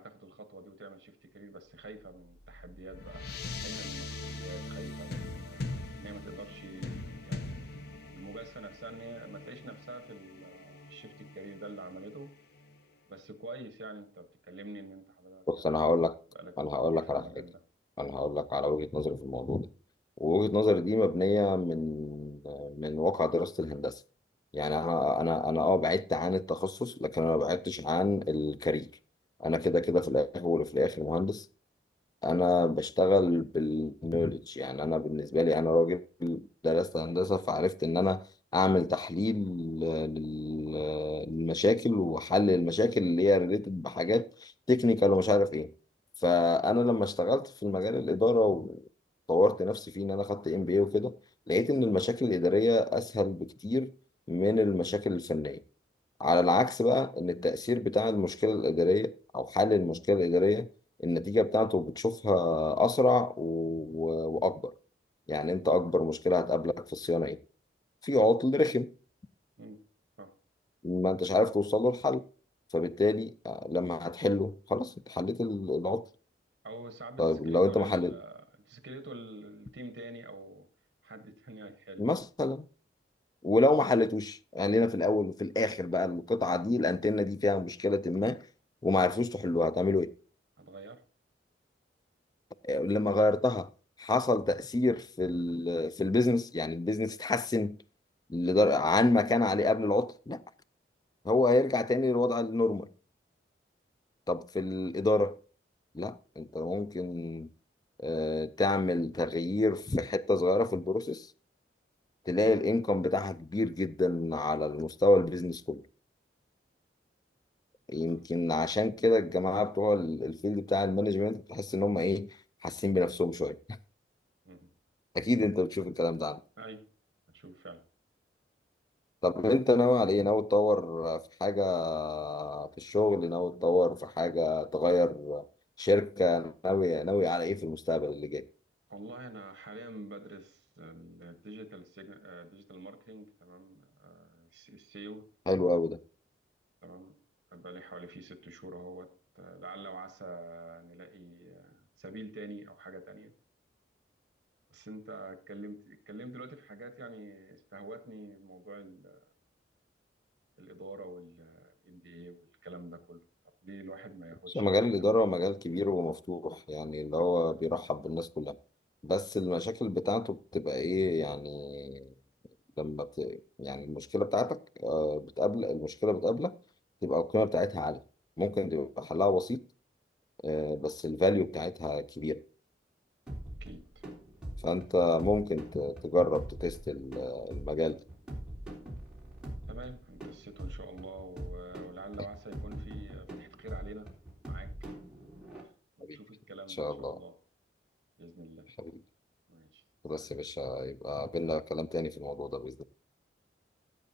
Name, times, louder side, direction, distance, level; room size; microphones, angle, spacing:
voice 1, 0.0-3.3 3.6-5.6 5.9-7.7 8.1-12.3 13.1-16.5 16.9-17.6 69.6-69.8 70.2-70.3 76.6-80.7 81.0-82.1 90.6-91.0 104.6-104.7 118.1-118.2 124.4-124.7 126.6-126.9 127.3-127.8 134.8-135.0 138.9-145.3 146.8-147.2 147.5-153.3 154.7-159.2 160.6-163.2 163.6-165.1 183.6-184.0 189.7-194.1 194.4-194.7 196.0-197.4 198.2-198.7 199.5-199.8 200.2-200.3, right 2 dB, 70° right, 1.0 m, -46 dB
sound 1, 2.0-12.8, left 2 dB, 65° left, 0.8 m, -42 dB
voice 2, 15.5-16.2 16.6-17.2 18.0-19.7 20.2-24.0 24.5-28.9 29.4-31.4 32.2-38.2 38.5-45.7 46.2-48.9 49.3-51.2 51.5-53.9 54.3-55.6 56.2-60.7 61.0-64.7 65.3-67.4 68.0-68.9 70.8-72.2 72.7-76.0 77.2-78.1 82.0-82.7 83.4-88.4 88.8-90.1 92.6-93.7 94.0-97.8 98.3-100.4 101.2-102.9 104.3-105.4 105.9-107.5 108.0-111.3 112.3-115.8 117.9-122.4 122.6-123.8 125.1-126.4 129.2-135.4 135.8-138.5 145.5-146.0 164.5-168.6 169.0-172.1 172.8-176.5 177.0-178.0 178.4-179.6 180.4-182.4 184.6-188.0 196.1-196.2 196.8-197.2 198.8-198.9 200.0-202.8, left 2 dB, 25° left, 0.4 m, -28 dB
sound 2, 183.3-195.6, right 1 dB, 5° right, 3.3 m, -43 dB
15.5 x 7.9 x 2.7 m
head